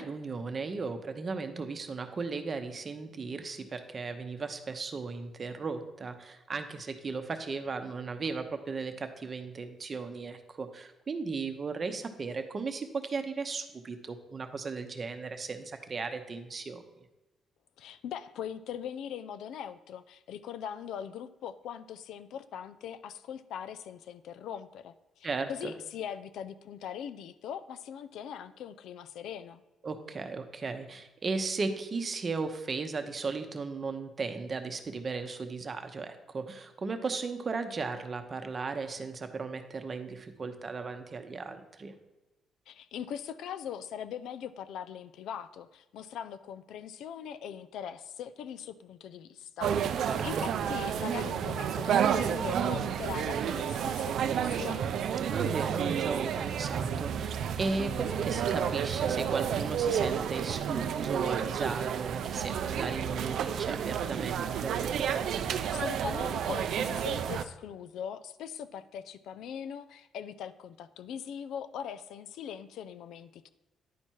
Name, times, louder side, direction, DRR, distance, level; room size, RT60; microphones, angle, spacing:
voice 1, 0.0-17.0 25.2-25.7 29.8-41.9 50.1-50.5 55.3-64.8, right 4 dB, 40° right, 7 dB, 0.8 m, -36 dB
voice 2, 17.8-29.6 42.7-55.0 65.4-73.5, left 8 dB, 80° left, 13 dB, 0.4 m, -41 dB
sound 1, 49.6-67.4, right 8 dB, 75° right, 0.4 m, -30 dB
10.0 x 4.4 x 4.5 m, 1.0 s
cardioid pair, 90°, 0 cm